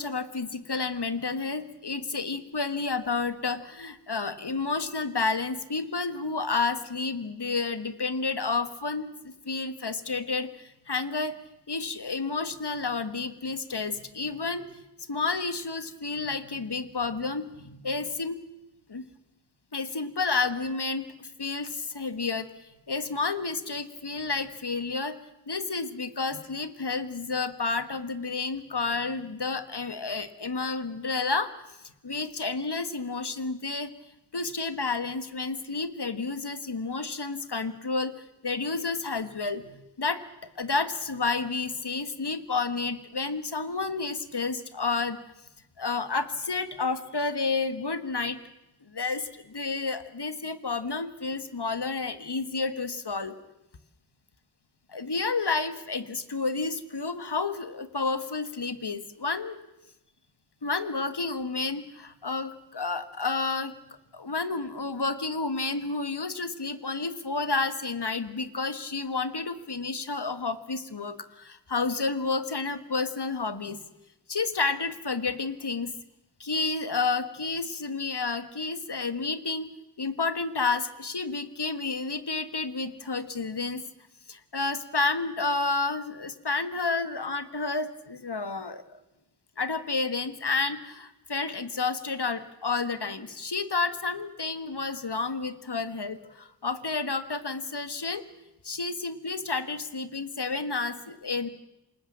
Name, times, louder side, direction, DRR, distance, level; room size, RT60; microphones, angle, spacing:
voice 1, 0.0-11.4 11.7-14.8 15.1-18.4 18.9-19.0 19.7-22.5 22.9-25.2 25.5-31.5 32.0-33.9 34.3-38.2 38.4-40.2 40.6-45.2 45.8-48.4 48.9-53.3 54.9-59.6 60.6-63.7 64.1-73.8 74.3-75.9 76.4-79.7 80.0-83.9 84.3-89.0 89.6-98.2 98.6-101.5, left 4 dB, 70° left, 12 dB, 1.6 m, -30 dB
28.0 x 20.0 x 7.4 m, 0.93 s
wide cardioid pair, 45°, 41 cm